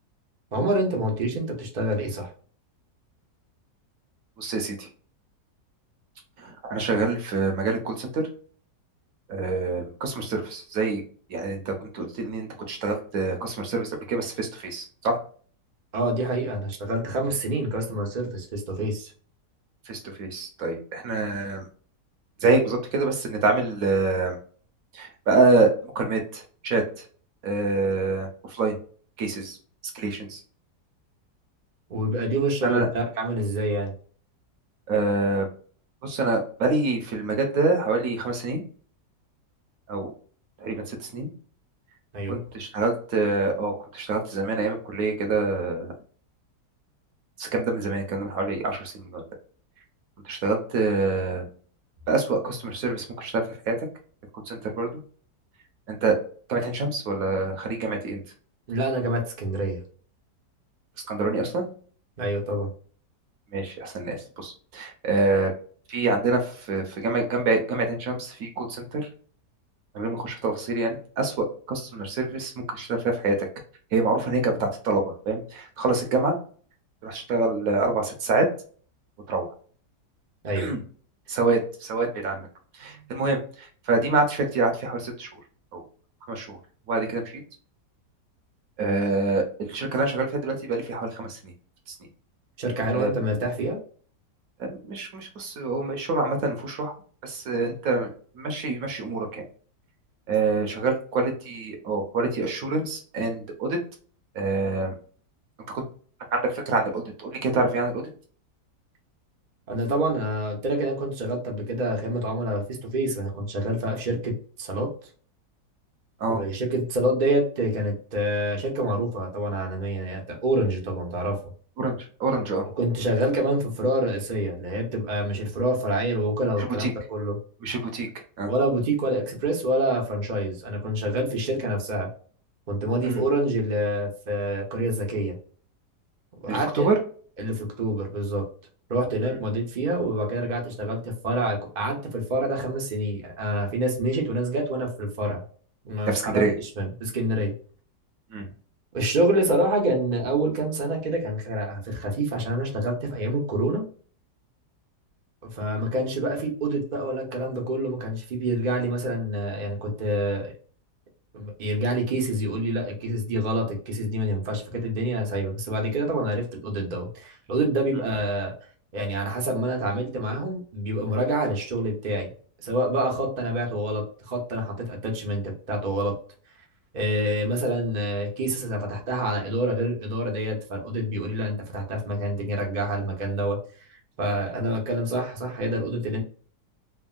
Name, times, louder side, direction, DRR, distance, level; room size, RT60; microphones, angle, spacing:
voice 1, 0.5-2.3 15.9-19.1 31.9-33.9 42.1-42.4 58.7-59.8 62.2-62.7 80.4-80.7 82.9-83.0 92.6-93.8 109.7-114.9 116.3-121.4 122.8-127.4 128.5-132.1 132.7-135.4 136.4-136.9 137.4-138.4 138.9-145.4 145.8-146.4 146.8-147.5 148.9-153.8 155.5-160.5 161.3-168.5 168.9-172.3 172.6-176.1 176.9-183.6 184.2-186.2, right 1 dB, 50° right, 1 dB, 0.5 m, -27 dB
voice 2, 4.4-4.9 6.4-8.2 9.3-11.0 11.3-15.2 19.9-21.6 22.4-24.4 24.9-27.1 27.4-28.8 29.2-29.6 29.9-30.4 32.6-32.9 34.9-35.5 36.0-38.6 39.9-40.1 40.6-41.3 42.3-45.9 47.4-49.2 50.2-51.5 52.1-53.9 54.4-54.9 55.9-56.2 56.5-58.2 61.1-61.7 63.5-65.5 65.9-69.1 69.9-73.5 73.9-76.4 77.0-78.4 79.3-79.5 80.5-80.8 81.3-82.5 82.7-85.4 85.7-85.8 86.3-86.6 86.9-87.4 88.8-91.5 92.9-93.1 94.6-96.9 97.2-98.1 98.3-99.4 100.3-103.8 104.3-105.0 105.7-105.8 106.3-108.0 116.2-116.4 121.8-122.7 126.6-126.9 127.6-128.1 128.4-128.5 133.0-133.2 136.5-136.9 146.1-146.5 148.3-148.5, right 3 dB, 65° right, 3 dB, 1.0 m, -26 dB
3.4 x 2.1 x 2.3 m, 0.44 s
omnidirectional pair, 1.8 m